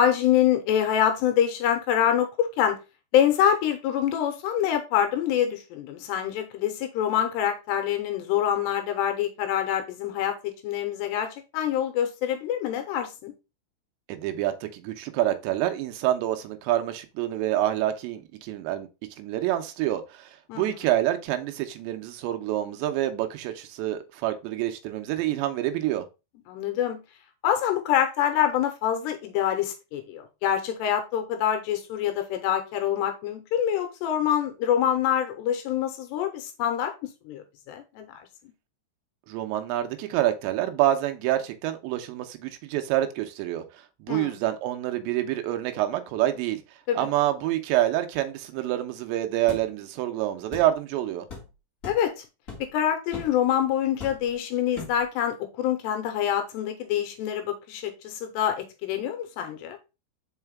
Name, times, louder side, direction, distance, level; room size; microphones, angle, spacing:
voice 1, 0.0-2.8 3.1-13.3 20.5-20.7 26.5-27.0 27.4-38.2 44.1-44.4 46.9-47.0 51.8-52.3 52.6-59.8, left 10 dB, 80° left, 2.9 m, -26 dB
voice 2, 14.1-18.9 19.2-26.1 39.3-46.6 46.9-51.3, right 13 dB, 85° right, 2.9 m, -27 dB
sound 1, 49.5-49.7 50.5-50.7 51.3-51.4 51.8-52.0 52.5-52.7 53.1-53.3 54.0-54.3 54.7-55.0, left 4 dB, 40° left, 1.1 m, -39 dB
5.7 x 4.9 x 3.4 m
omnidirectional pair, 5.1 m